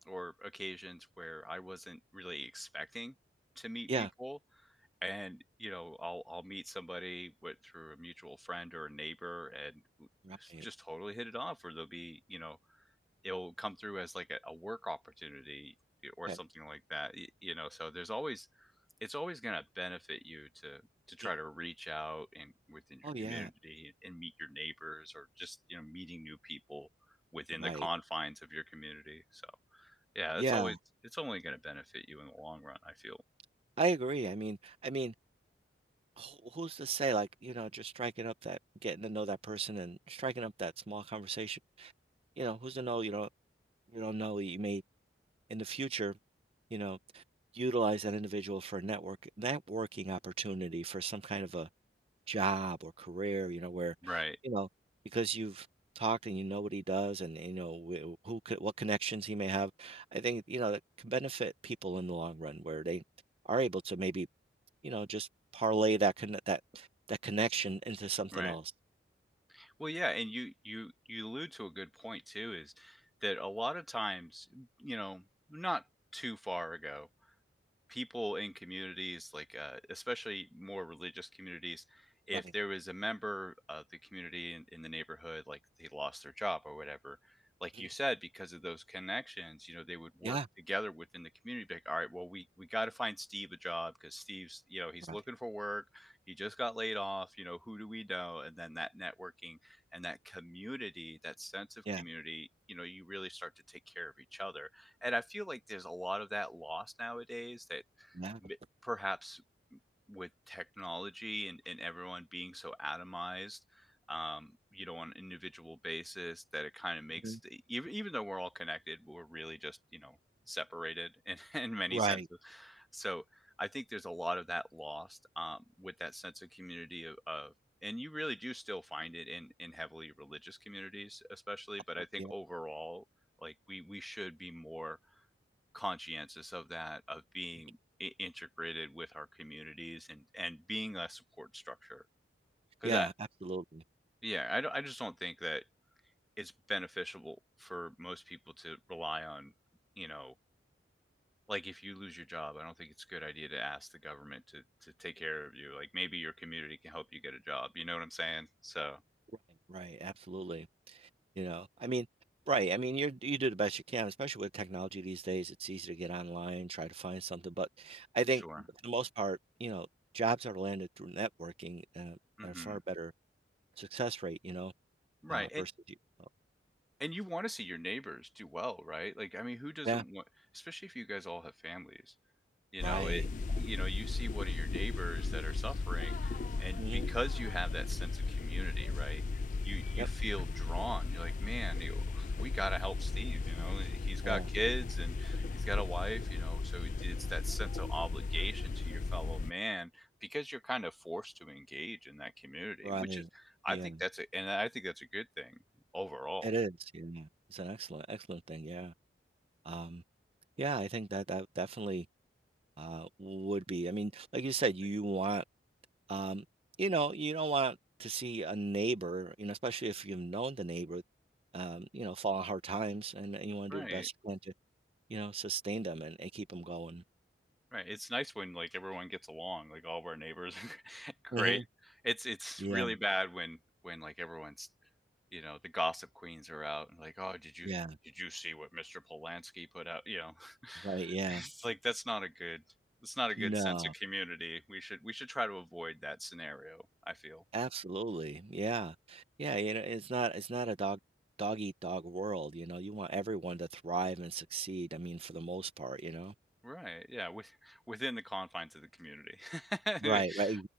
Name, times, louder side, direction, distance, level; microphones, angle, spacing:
voice 1, 0.1-3.1 3.6-4.4 5.0-12.6 13.2-15.7 16.0-18.7 19.0-20.8 21.1-26.9 27.3-30.8 31.1-33.2 54.0-54.4 68.3-68.6 69.5-75.2 75.5-75.8 76.1-77.1 77.9-108.1 108.4-109.4 109.7-109.8 110.1-120.2 120.5-127.5 127.8-133.0 133.4-135.0 135.7-142.0 142.8-143.1 144.2-145.6 146.4-149.5 150.0-150.3 151.5-159.0 168.3-168.7 172.4-172.8 175.2-175.7 177.0-180.2 180.5-182.1 182.7-189.2 189.6-205.6 205.9-206.5 223.7-224.1 227.7-233.6 233.8-234.7 235.3-237.7 238.0-242.6 243.0-247.4 256.6-260.7, equal, ahead, 1.0 m, -41 dB
voice 2, 10.2-10.6 16.3-16.4 21.2-21.3 23.0-23.5 27.6-27.9 30.4-30.8 33.8-35.1 36.2-41.9 42.4-43.3 43.9-44.8 45.5-46.1 46.7-47.2 47.5-51.7 52.3-54.7 55.1-55.7 56.0-63.0 63.5-64.3 64.8-65.3 65.5-68.6 82.3-82.4 87.7-87.8 90.2-90.5 95.1-95.2 101.9-102.0 108.2-108.4 117.2-117.4 121.9-122.2 132.2-132.3 142.8-143.1 143.4-143.8 159.7-161.1 161.4-162.1 162.5-168.4 168.8-169.9 170.1-173.1 173.8-174.7 175.3-175.7 179.8-180.0 182.8-183.3 183.8-183.9 186.8-187.1 190.0-190.1 194.2-194.5 202.8-203.3 203.7-203.9 206.4-208.9 209.6-210.0 210.6-212.1 212.8-215.4 216.1-216.4 216.8-221.0 221.5-224.5 225.1-227.0 231.3-231.6 232.6-232.9 237.6-238.0 240.8-241.4 243.4-243.9 247.5-251.0 251.4-256.3 260.0-260.7, right 3 dB, 30° right, 0.5 m, -36 dB
sound 1, 182.8-199.5, left 3 dB, 45° left, 0.4 m, -35 dB
head